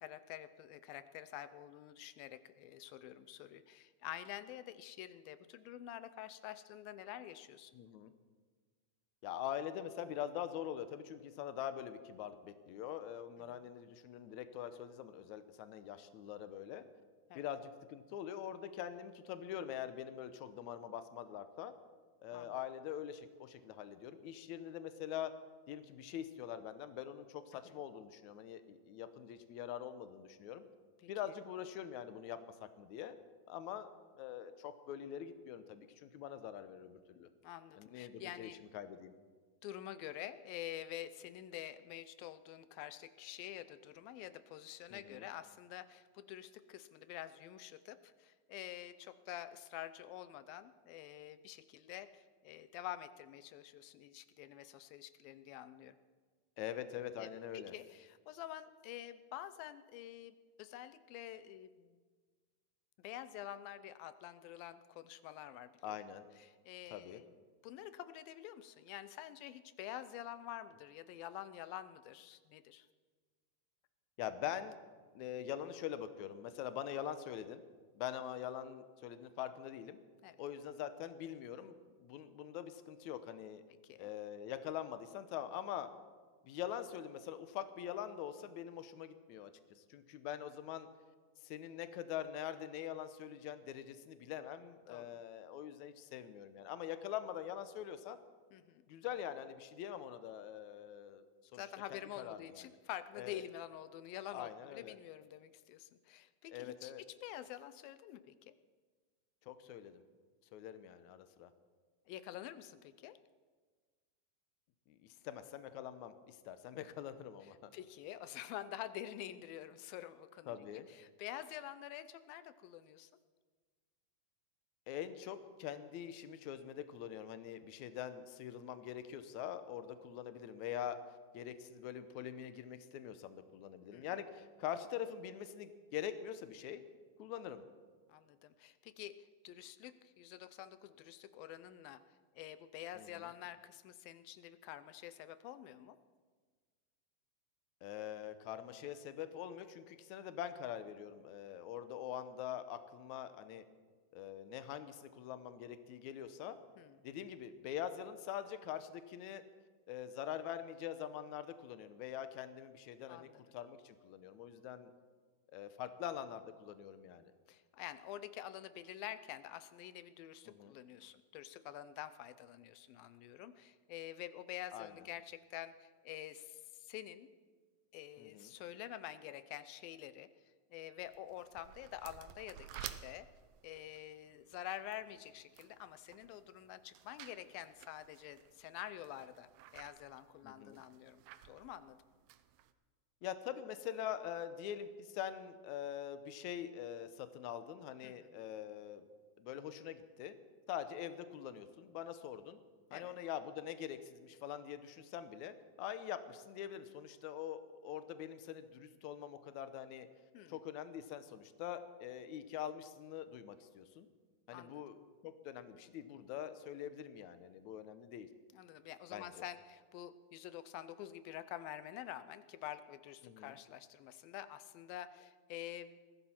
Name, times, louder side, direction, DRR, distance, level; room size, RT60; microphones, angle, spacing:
voice 1, 0.0-7.7 13.5-13.6 17.3-17.4 22.3-22.5 27.7-27.8 31.0-31.1 37.4-38.6 39.6-56.0 57.2-62.0 63.0-66.0 66.4-67.3 67.6-72.9 80.2-80.4 83.8-84.1 94.9-95.2 98.5-98.8 101.5-106.9 107.2-108.5 112.1-113.2 117.7-123.1 133.9-134.2 138.1-146.0 156.8-157.0 163.1-163.4 167.5-177.3 177.9-180.3 180.7-183.3 183.6-192.0 198.0-198.3 202.9-203.2 210.3-210.6 214.5-214.8 218.5-226.0, left 13 dB, 85° left, 13 dB, 2.5 m, -48 dB
voice 2, 7.7-8.1 9.2-16.8 17.3-21.7 22.2-25.3 25.7-30.6 31.1-33.2 33.5-37.3 37.7-39.1 44.9-45.3 56.6-57.7 65.8-66.3 66.9-67.2 74.2-74.8 75.2-77.6 78.0-80.0 80.4-83.6 84.0-85.9 86.4-90.9 91.4-98.2 98.9-101.2 101.5-101.6 101.9-102.7 103.2-103.4 104.3-105.0 106.5-107.0 109.5-110.0 110.5-111.5 114.9-117.7 120.5-120.9 124.9-131.0 131.3-136.8 137.2-137.6 143.0-143.3 147.8-153.7 154.1-156.6 157.0-159.4 159.9-164.9 165.5-167.3 170.5-170.7 174.7-174.9 178.2-178.5 190.4-190.8 193.2-199.1 199.4-200.4 200.7-202.6 202.9-210.1 210.5-214.1 214.5-215.0 215.2-218.3 219.1-219.5 223.2-223.6, left 10 dB, 70° left, 11 dB, 1.9 m, -44 dB
sound 1, 181.0-192.7, right 12 dB, 80° right, 2.3 m, -54 dB
21.5 x 15.5 x 4.4 m, 1.5 s
omnidirectional pair, 4.1 m